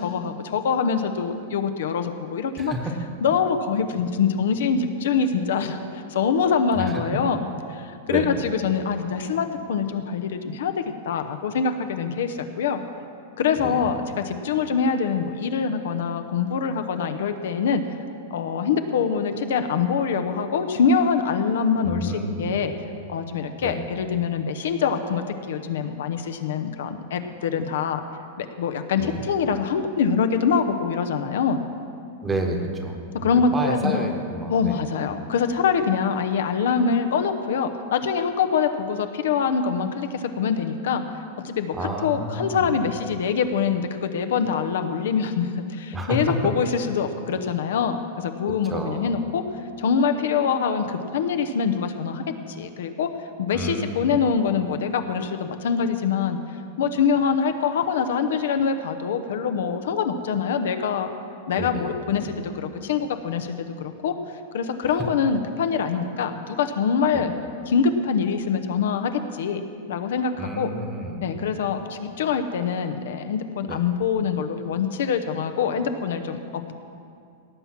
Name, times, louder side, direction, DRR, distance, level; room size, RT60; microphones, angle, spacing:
voice 1, 0.0-2.7 3.2-5.8 6.1-7.4 7.7-12.8 13.4-14.0 14.2-17.8 18.3-22.1 22.4-22.7 23.1-28.0 28.4-31.7 33.2-34.1 34.5-41.0 41.4-41.7 42.0-49.4 49.8-53.1 53.4-56.4 56.8-61.1 61.5-64.1 64.5-67.3 67.7-69.6 69.9-70.7 71.2-76.7, left 6 dB, 75° left, 7 dB, 0.8 m, -24 dB
voice 2, 2.6-3.0 6.7-7.1 8.1-8.3 13.6-13.9 21.8-22.6 23.6-23.8 29.0-29.2 32.2-33.0 33.5-35.0 41.7-42.7 45.9-46.5 48.7-49.1 53.5-54.1 61.6-61.9 64.9-65.0 67.1-67.3 70.4-71.2 73.7-73.8, right 1 dB, 10° right, 3 dB, 1.1 m, -30 dB
17.5 x 7.3 x 6.0 m, 2.4 s
supercardioid pair, 165°, 0 cm